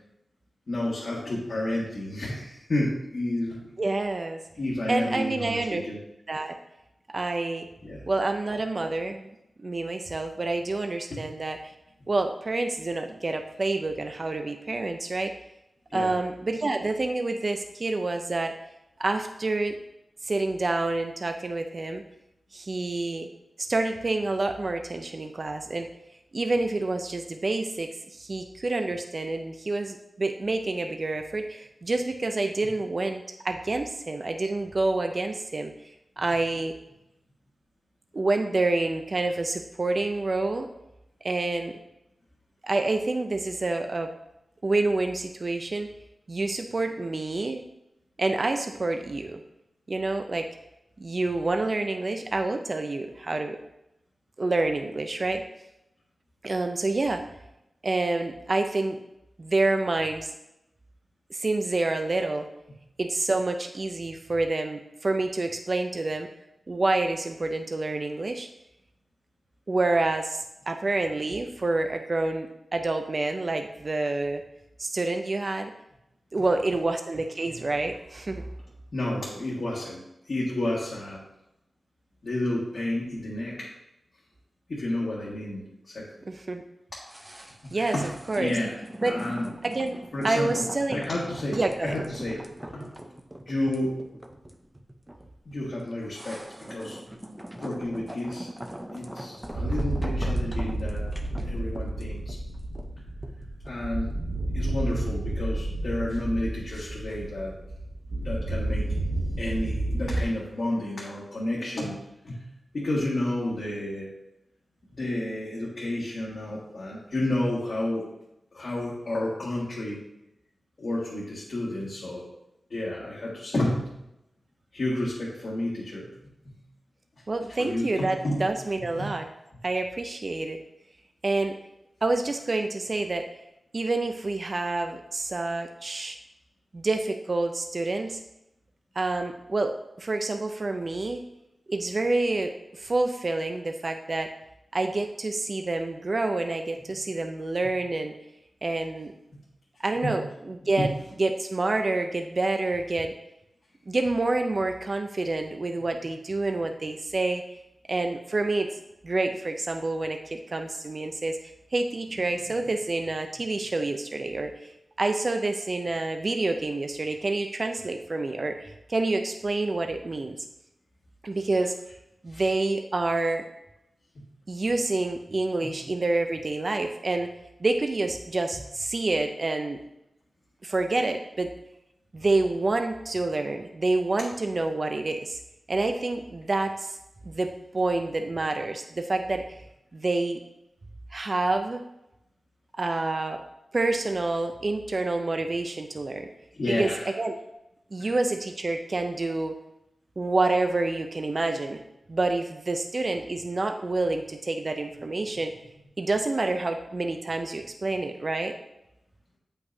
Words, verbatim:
knows how to parenting. if, Yes. if I And am I being mean, I honest with understand you. that. I, Yeah. well, I'm not a mother, me myself, but I do understand that, well, parents do not get a playbook on how to be parents, right? Yeah. Um, but yeah, the thing with this kid was that after sitting down and talking with him, he started paying a lot more attention in class. And even if it was just the basics, he could understand it and he was bi- making a bigger effort just because I didn't went against him. I didn't go against him. I went there in kind of a supporting role. And I, I think this is a, a win-win situation. You support me and I support you. You know, like you want to learn English, I will tell you how to learn English, right? Um, so yeah, and I think their minds, since they are little, it's so much easy for them for me to explain to them why it is important to learn English. Whereas apparently for a grown adult man like the student you had, well, it wasn't the case, right? No, it wasn't. It was a little pain in the neck, if you know what I mean exactly. Yes, of course. Yeah. But Um, again, for I was example, I telling, have to say, yeah, go I have to ahead. say, you you have my respect because working with kids it's a little bit challenging than everyone thinks. And it's wonderful because there are not many teachers today that that can make any that kind of bonding or connection because you know the the education now and you know how how our country works with the students. So yeah, I had to say it. Huge respect for me, teacher, Well, for thank you. you. That does mean a lot. I appreciate it. And I was just going to say that even if we have such difficult students, um, well, for example, for me, it's very fulfilling the fact that I get to see them grow and I get to see them learn and and I don't know, get get smarter, get better, get get more and more confident with what they do and what they say. And for me, it's great, for example, when a kid comes to me and says, "Hey, teacher, I saw this in a T V show yesterday," or "I saw this in a video game yesterday. Can you translate for me?" or "Can you explain what it means?" Because they are using English in their everyday life and they could just, just see it and forget it, but they want to learn. They want to know what it is. And I think that's the point that matters. The fact that they have a personal internal motivation to learn. Because Yeah, again, you as a teacher can do whatever you can imagine. But if the student is not willing to take that information, it doesn't matter how many times you explain it, right?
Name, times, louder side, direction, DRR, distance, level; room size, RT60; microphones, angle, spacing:
voice 1, 0.7-3.7 4.6-6.0 7.8-8.0 11.1-11.3 15.9-16.1 76.3-76.4 78.9-81.2 82.2-83.7 84.7-86.1 87.6-88.1 88.4-88.7 89.0-89.5 90.1-92.4 92.7-92.9 93.4-94.0 95.4-97.0 97.6-98.5 98.9-101.1 101.4-102.4 103.6-104.2 104.5-107.5 108.2-108.8 109.4-112.0 112.2-112.4 112.7-114.1 114.9-118.0 118.5-120.0 120.8-122.2 122.7-124.0 124.7-126.1 126.4-126.6 127.6-128.4 128.8-129.1 146.9-147.0 147.6-147.7 150.0-150.2 150.8-150.9 172.3-172.5 175.6-175.7 196.5-197.1 198.0-198.1, left 1 dB, 65° left, -7 dB, 1.7 m, -31 dB
voice 2, 3.8-4.4 4.9-5.8 6.3-6.6 7.1-7.7 8.1-9.3 9.6-11.7 12.1-15.3 15.9-18.5 19.0-19.8 20.2-22.0 22.5-23.3 23.6-25.9 26.3-35.7 36.2-36.7 38.1-40.7 41.2-41.7 42.6-44.1 44.6-45.9 46.3-47.6 48.2-49.4 49.9-50.5 51.0-53.6 54.4-55.4 56.4-57.2 57.8-59.0 59.4-60.3 61.3-62.5 63.0-66.3 66.7-68.5 69.7-74.4 74.8-75.7 76.3-78.5 86.3-86.6 87.7-88.0 88.3-88.5 89.0-89.1 89.6-90.0 90.2-91.0 91.5-91.9 127.3-129.3 129.6-130.6 131.2-131.6 132.0-133.3 133.7-136.2 136.7-138.2 139.0-141.2 141.7-144.3 144.7-148.2 148.6-149.1 149.8-150.9 151.2-153.1 153.9-157.4 157.9-158.7 159.0-164.7 165.0-170.4 171.2-171.7 172.2-173.5 174.5-177.3 177.6-179.8 180.6-181.5 182.1-185.4 185.7-187.0 187.2-189.6 189.9-190.4 191.1-191.8 192.7-193.4 193.7-196.3 196.8-196.9 197.2-197.4 197.9-199.6 200.2-201.8 202.1-205.5 206.0-208.5, right 2 dB, 50° right, 6 dB, 0.5 m, -28 dB
sound 1, 87.1-104.3 104.6-104.7, right 1 dB, 15° right, 0.7 m, -41 dB
sound 2, 99.5-110.2, right 1 dB, 90° right, 0.9 m, -30 dB
8.2 x 5.6 x 2.7 m, 0.87 s
wide cardioid pair, 70°, 0 cm